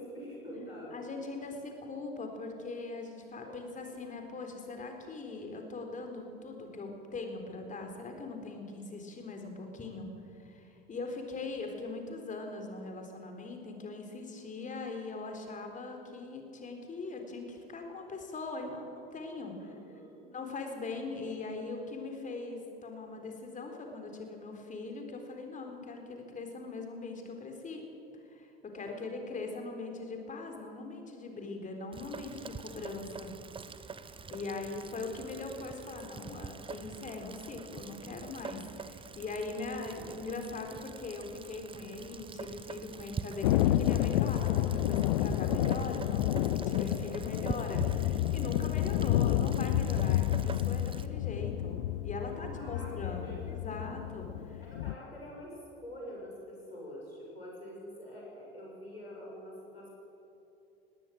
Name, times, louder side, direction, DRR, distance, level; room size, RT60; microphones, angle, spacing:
voice 1, 0.0-1.0 3.4-3.6 19.6-20.3 28.7-29.3 34.3-34.7 48.8-49.2 52.3-53.5 54.6-55.5 55.8-59.9, equal, 85° left, -3 dB, 6.5 m, -46 dB
voice 2, 0.9-20.0 20.3-27.8 28.1-33.3 34.3-54.6, left 3 dB, 25° left, 4 dB, 3.9 m, -41 dB
Rain, 31.9-51.1, right 5 dB, 20° right, 0.9 m, -44 dB
Thunder, 43.4-54.9, left 13 dB, 60° left, 0.7 m, -30 dB
20.0 x 17.0 x 7.6 m, 2.9 s
figure-of-eight pair, 70°, 30 cm